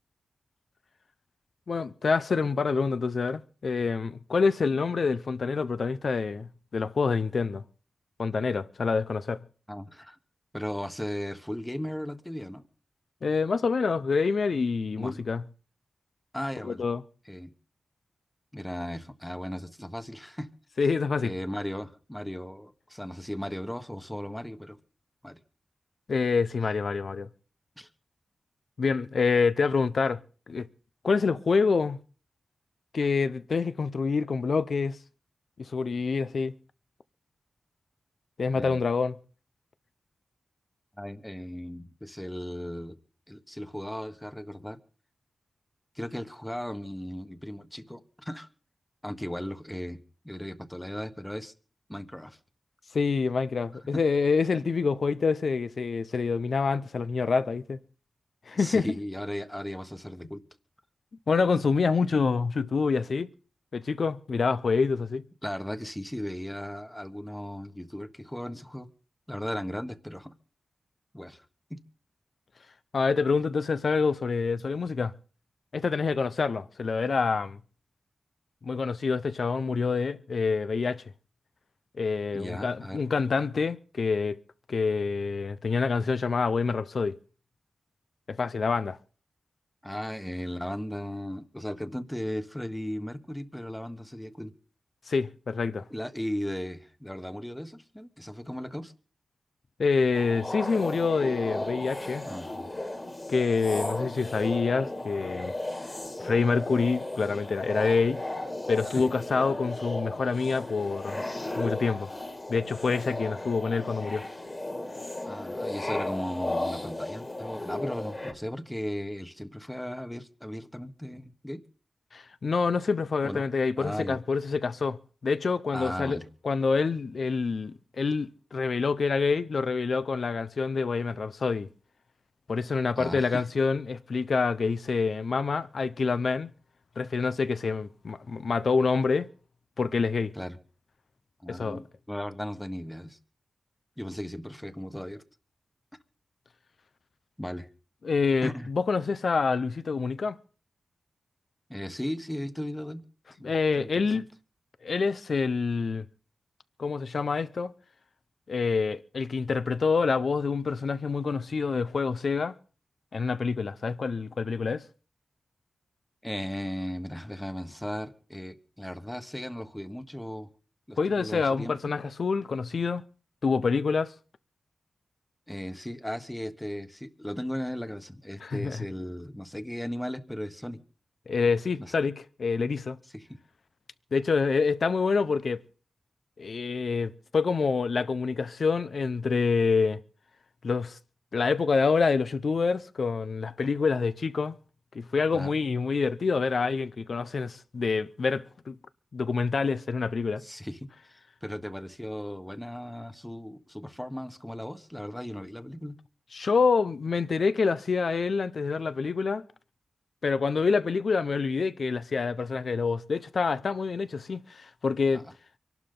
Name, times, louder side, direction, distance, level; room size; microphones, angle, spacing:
voice 1, 1.7-7.6 8.2-9.4 13.2-15.5 16.6-17.0 20.8-21.3 26.1-27.3 28.8-30.2 30.5-30.7 31.0-32.0 32.9-35.0 35.6-36.5 38.4-39.1 52.9-57.8 58.5-58.9 61.3-63.3 63.7-65.2 72.9-75.1 75.7-77.6 78.6-81.0 82.0-84.4 84.7-87.2 88.3-89.0 95.1-95.8 99.8-102.2 103.3-105.5 106.2-108.2 108.7-111.2 111.6-112.1 112.5-114.2 122.1-126.2 126.4-131.7 132.5-136.5 137.0-139.3 139.8-140.3 141.5-141.8 148.0-150.4 153.4-154.2 154.8-156.0 156.8-157.7 158.5-162.5 163.1-164.8 171.0-173.0 173.4-174.1 178.4-178.8 181.3-183.0 184.1-185.6 186.4-190.0 190.6-191.0 191.3-194.6 194.9-198.8 199.1-200.4 206.3-209.4 210.2-215.2, left 4 dB, 65° left, 0.8 m, -27 dB
voice 2, 9.7-10.2 10.5-12.7 15.0-15.2 16.3-16.8 17.2-17.5 18.5-20.5 21.2-24.8 25.2-25.4 27.8-27.9 38.5-38.8 41.0-43.0 43.3-44.8 45.9-48.5 49.0-50.0 50.2-51.5 51.9-52.4 53.9-54.0 58.5-60.4 65.4-68.9 69.3-70.3 71.1-71.4 71.7-71.8 82.3-83.0 89.8-94.5 95.9-98.9 102.2-102.7 108.8-109.0 115.3-121.6 123.2-123.4 123.8-124.2 125.7-126.2 132.9-133.4 140.3-140.6 141.4-143.2 144.0-145.2 147.4-147.7 148.4-148.7 151.7-153.0 153.3-154.2 166.2-170.5 170.9-171.9 175.5-180.8 181.8-181.9 183.1-183.4 195.3-195.5 200.4-205.9 215.1-215.2, equal, 5° left, 1.3 m, -36 dB
sound 1, 100.1-118.3, left 2 dB, 30° left, 2.2 m, -35 dB
25.0 x 12.0 x 3.9 m
wide cardioid pair, 80°, 0 cm